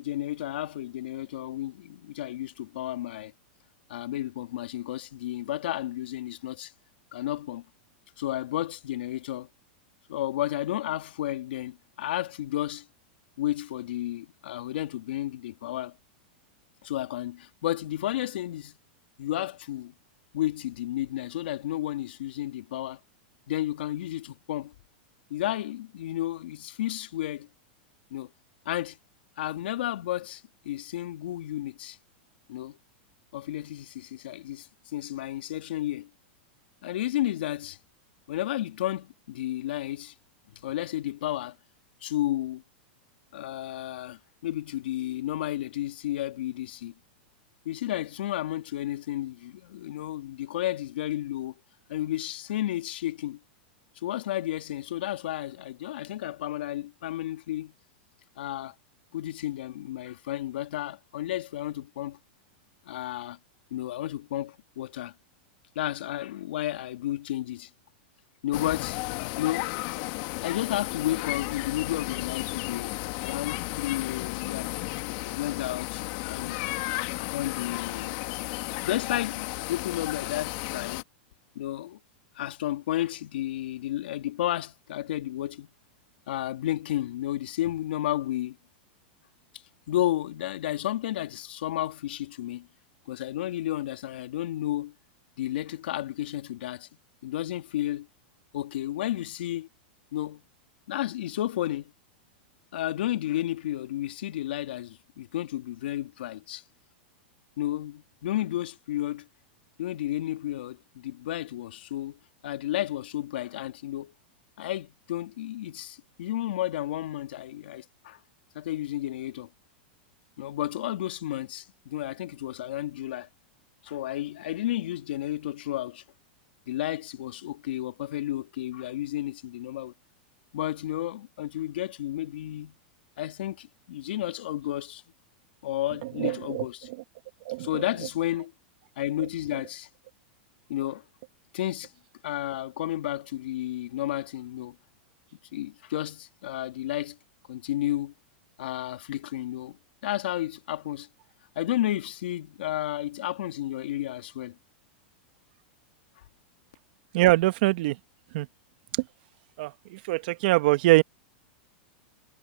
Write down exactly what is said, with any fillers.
generator. I have a generator which I use to power my uh, baby pump machine, because the inverter I'm using is not cannot pump. So I bought generator. So but I don't have fuel. Then I have to just wait for the uh, for them to bring the power, so I can. But the funniest thing is you have to wait till the midnight so that no one is using the power. Then you can use it to pump. Is that, you know, it feels weird, you know. And I've never bought a single unit, you know, of electricity since, since my inception here. And the reason is that whenever you turn the light, or let's say the power, to uh, maybe to the normal electricity I B E D C, you see that it won't amount to anything. You, you know, the current is very low, and you'll be seeing it shaking. So what's not the essence? So that's why I I, just, I think I permanently permanently uh put it in the, my fan inverter, unless if I want to pump uh you know I want to pump water. That's I, why I do change it. You know, but you know, I just have to wait for the middle of the night to be around three a.m. went out and on the just like waking up like that time. You know, at some point the the uh, the power started what uh blinking. You know, the same normal way. Though that there is something that is somehow fishy to me, because I don't really understand. I don't know the electrical application to that. It doesn't feel okay when you see. No, that's it's so funny. Uh, during the rainy period, we see the light that is is going to be very bright. No, during those period, during the rainy period, the bright was so uh, the light was so bright, and you know, I don't. It's even more than one month. I I started using generator. No, but all those months, you know, I think it was around July. So I I didn't use generator throughout. The lights was okay, were perfectly okay. We are using it in the normal way. But you know, until we get to maybe, I think, is it not August or late August? So that is when I noticed that, you know, things are coming back to the normal thing. You know, it, it just uh, the lights continue uh, flickering. You know, that's how it happens. I don't know if see uh, it happens in your area as well. Yeah, definitely. Hmm. Uh, if we're talking about here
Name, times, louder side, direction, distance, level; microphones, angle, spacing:
voice 1, 0.0-3.3 3.9-6.7 7.1-7.6 8.2-9.5 10.1-12.9 13.4-15.9 16.8-18.7 19.2-19.9 20.3-23.0 23.5-24.7 25.3-27.5 28.1-28.3 28.6-29.0 29.4-32.0 32.5-32.8 33.3-36.1 36.8-37.8 38.3-40.1 40.5-41.6 42.0-42.6 43.3-46.9 47.6-51.6 51.9-53.4 54.0-57.7 58.4-58.7 59.1-62.2 62.9-63.4 63.7-65.1 65.7-67.7 68.4-69.0 69.4-69.7 70.4-72.9 73.2-74.7 75.2-76.6 77.1-78.2 78.8-81.0 81.5-82.0 82.4-85.7 86.3-88.6 89.9-92.7 93.1-94.9 95.4-96.9 97.2-98.1 98.5-99.7 100.1-100.4 100.9-101.9 102.7-106.6 107.6-109.3 109.8-114.1 114.6-118.2 118.5-119.5 120.4-123.3 123.8-126.0 126.7-129.9 130.5-132.8 133.2-135.0 135.6-136.9 137.6-138.5 139.0-139.9 140.7-141.0 141.5-141.9 142.2-144.8 145.5-147.2 147.5-148.1 148.6-151.1 151.6-154.6, left 13 dB, 75° left, 2.5 m, -32 dB
sound 1, 68.5-81.0, left 25 dB, 55° left, 1.8 m, -33 dB
voice 2, 136.0-136.6 137.4-137.8 157.1-158.0 158.3-158.5 159.6-161.0, right 18 dB, 60° right, 1.3 m, -23 dB
hypercardioid pair, 120°, 6 cm